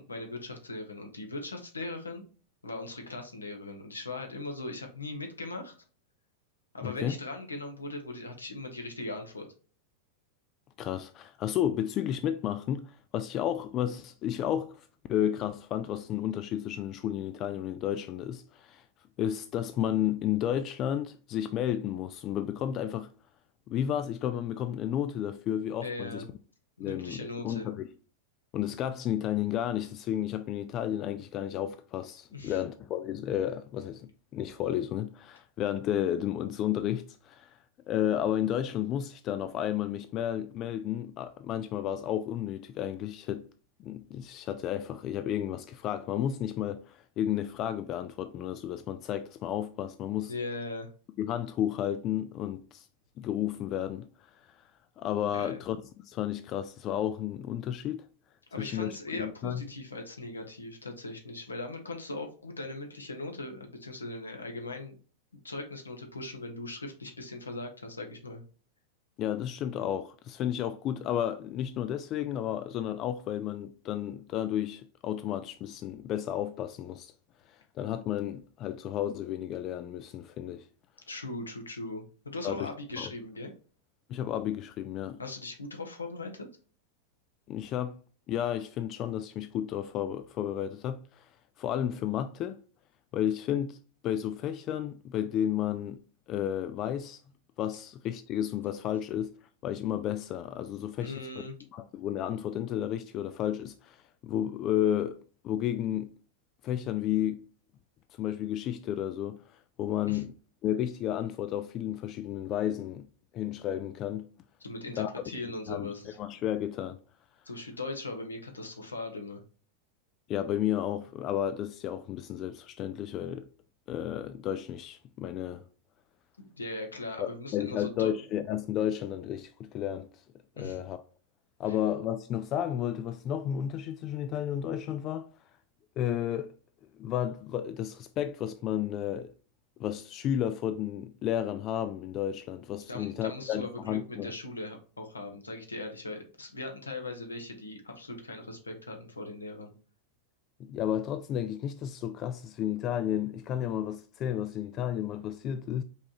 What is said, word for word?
meine Wirtschaftslehrerin. Und die Wirtschaftslehrerin war unsere Klassenlehrerin. Und ich war halt immer so, ich habe nie mitgemacht. Aber okay. wenn ich drangenommen wurde, wurde, hatte ich immer die richtige Antwort. Krass. Ach so, bezüglich Mitmachen, was ich auch, was ich auch äh, krass fand, was ein Unterschied zwischen den Schulen in Italien und in Deutschland ist, ist, dass man in Deutschland sich melden muss und man bekommt einfach, wie war es? Ich glaube, man bekommt eine Note dafür, wie oft man sich Äh, mündliche im Note. Unterricht. Und das gab es in Italien gar nicht, deswegen ich habe in Italien eigentlich gar nicht aufgepasst während der Vorles äh, was heißt nicht Vorlesungen, während äh, dem, des Unterrichts. Äh, aber in Deutschland musste ich dann auf einmal mich mel melden. Ah, Manchmal war es auch unnötig eigentlich. Ich, hätt- ich hatte einfach, ich habe irgendwas gefragt. Man muss nicht mal irgendeine Frage beantworten oder so, dass man zeigt, dass man aufpasst. Man muss Yeah, die Hand hochhalten und gerufen werden. Aber geil. trotzdem, das fand ich krass. Das war auch ein Unterschied Aber ich zwischen fand den es eher Schulen. positiv als negativ tatsächlich, weil damit konntest du auch gut deine mündliche Note äh, beziehungsweise deine allgemeine Zeugnisnote pushen, wenn du schriftlich ein bisschen versagt hast, sag ich mal. Ja, das stimmt auch. Das finde ich auch gut, aber nicht nur deswegen, aber sondern auch, weil man dann dadurch automatisch ein bisschen besser aufpassen muss. Dann hat man halt zu Hause weniger lernen müssen, finde ich. True, true, true. Und du hast auch Dadurch Abi auch. geschrieben, gell? Ich habe Abi geschrieben, ja. Hast du dich gut darauf vorbereitet? Ich habe, ja, ich finde schon, dass ich mich gut darauf vorbe vorbereitet habe. Vor allem für Mathe, weil ich finde, bei so Fächern, bei denen man äh, weiß, was richtig ist und was falsch ist, war ich immer besser. Also so Fächer zum Beispiel Mm, Mathe, wo eine Antwort entweder richtig oder falsch ist. Wo, äh, wogegen Fächern wie zum Beispiel Geschichte oder so, wo man eine richtige Antwort auf vielen verschiedenen Weisen hinschreiben kann, so mit da habe ich Interpretieren und mich dann sowas. immer schwer getan. Zum Beispiel Deutsch war bei mir katastrophal immer. Ja, bei mir auch, aber das ist ja auch ein bisschen selbstverständlich, weil äh, Deutsch nicht meine, Ja, ja, klar, aber wir müssen weil ich immer so. halt Do Deutsch erst in Deutschland dann richtig gut gelernt äh, habe. Aber was ich noch sagen wollte, was noch ein Unterschied zwischen Italien und Deutschland war, äh, war, war das Respekt, was man, äh, was Schüler vor den Lehrern haben in Deutschland, was Da, in mu- da Italien musst gar du nicht aber Glück vorhanden mit der war. Schule ha- auch haben, sage ich dir ehrlich, weil es- wir hatten teilweise welche, die absolut keinen Respekt hatten vor den Lehrern. Ja, aber trotzdem denke ich nicht, dass es so krass ist wie in Italien. Ich kann ja mal was erzählen, was in Italien mal passiert ist.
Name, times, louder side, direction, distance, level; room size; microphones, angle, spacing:
voice 1, 0.0-2.3 2.6-5.7 6.7-9.5 25.8-26.3 26.8-27.7 32.3-32.6 50.2-50.9 55.3-55.6 58.5-65.0 65.4-68.4 81.1-83.5 85.2-86.5 101.0-101.5 110.1-110.2 114.6-116.2 117.4-119.4 126.4-128.1 130.6-130.8 131.7-131.8 142.9-149.7, left 2 dB, 80° left, 1.0 m, -39 dB
voice 2, 6.8-7.2 10.8-18.8 19.2-23.1 23.7-26.2 26.8-27.9 28.5-37.6 37.9-43.5 43.8-50.3 51.2-52.9 53.2-54.1 54.5-54.6 55.0-55.8 56.1-58.1 58.6-59.6 69.2-77.1 77.5-80.7 82.4-82.7 83.0-83.1 84.1-85.2 87.5-88.0 88.3-91.3 91.6-92.6 93.1-93.8 94.0-96.0 96.3-97.2 97.6-99.3 99.6-101.3 101.7-106.1 106.6-107.4 108.2-110.3 110.6-113.1 113.3-114.3 115.0-115.9 116.2-117.0 120.3-123.5 123.9-125.6 127.2-130.1 130.6-131.0 131.6-135.3 136.0-136.5 137.0-139.3 139.8-144.3 150.6-155.8, left 10 dB, 35° left, 0.3 m, -32 dB
5.3 x 3.4 x 2.9 m
figure-of-eight pair, 90°, 0 cm